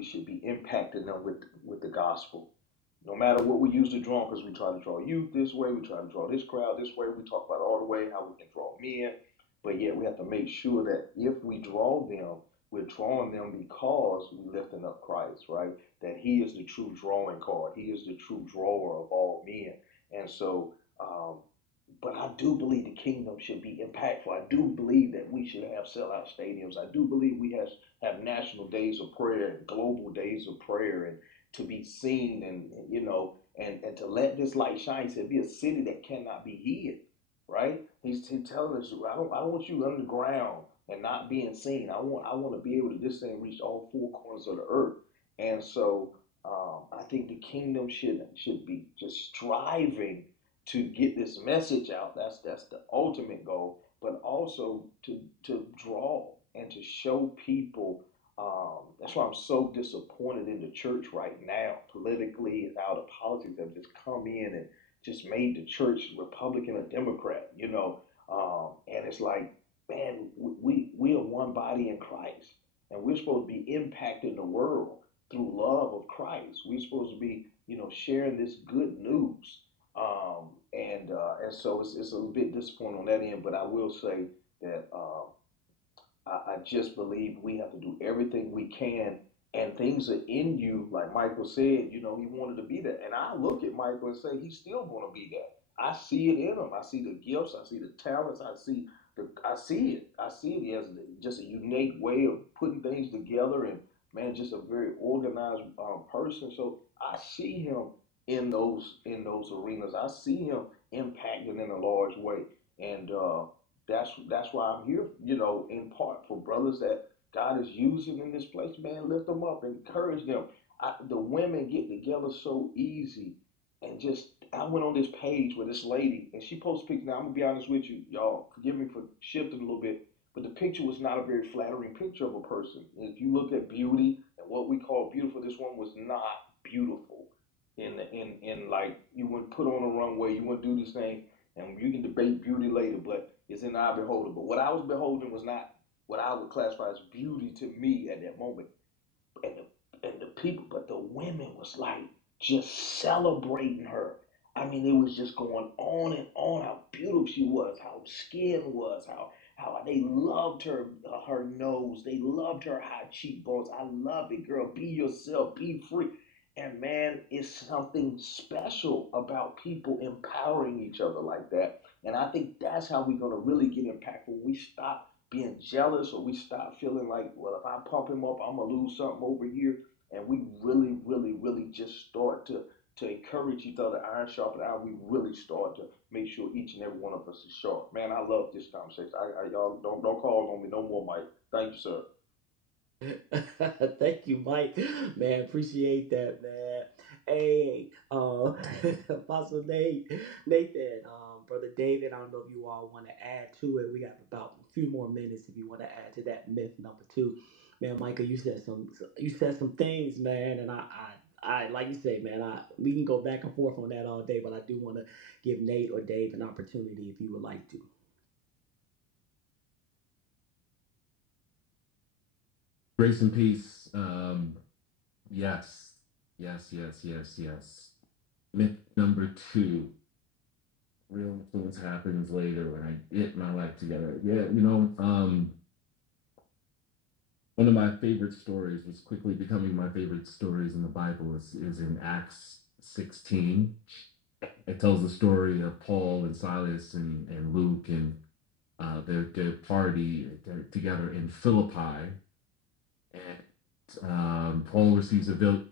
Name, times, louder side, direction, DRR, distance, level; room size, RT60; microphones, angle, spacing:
voice 1, 0.0-1.3 1.6-2.4 3.0-9.1 9.6-12.4 12.7-15.7 16.0-19.7 20.1-20.7 21.0-21.4 22.0-27.7 28.0-31.1 31.5-33.3 33.5-36.9 37.5-37.8 38.0-40.6 40.9-44.9 45.4-46.1 46.4-50.2 50.7-52.6 52.9-53.7 54.0-58.0 58.4-64.6 65.0-67.9 68.3-69.5 69.9-72.5 72.9-75.0 75.3-77.4 77.7-79.6 79.9-84.3 84.6-85.3 86.3-89.2 89.5-95.5 95.8-103.8 104.1-106.7 107.0-107.9 108.3-110.6 110.9-112.4 112.8-113.5 113.9-117.0 117.3-120.4 120.8-123.3 123.8-124.2 124.5-130.0 130.3-134.1 134.4-136.4 136.6-137.2 137.8-141.2 141.6-143.2 143.5-145.6 146.1-148.6 149.4-149.6 150.0-152.0 152.4-154.1 154.5-166.1 166.6-171.7 172.0-175.0 175.3-179.7 180.1-182.6 183.0-185.9 186.1-191.2 191.5-192.0, left 6 dB, 25° left, 5 dB, 0.8 m, -32 dB
voice 2, 193.0-204.5 204.7-211.2 211.4-217.8, right 7 dB, 40° right, 7 dB, 0.5 m, -32 dB
voice 3, 223.0-224.6 225.3-225.9 226.4-227.9 228.5-228.7 229.0-229.9 231.1-235.5 237.6-242.5 242.8-244.0 244.7-248.2 248.8-252.2 253.1-253.4 253.9-255.6, left 8 dB, 75° left, 3 dB, 0.5 m, -29 dB
3.2 x 2.9 x 2.9 m, 0.36 s
figure-of-eight pair, 70°, 37 cm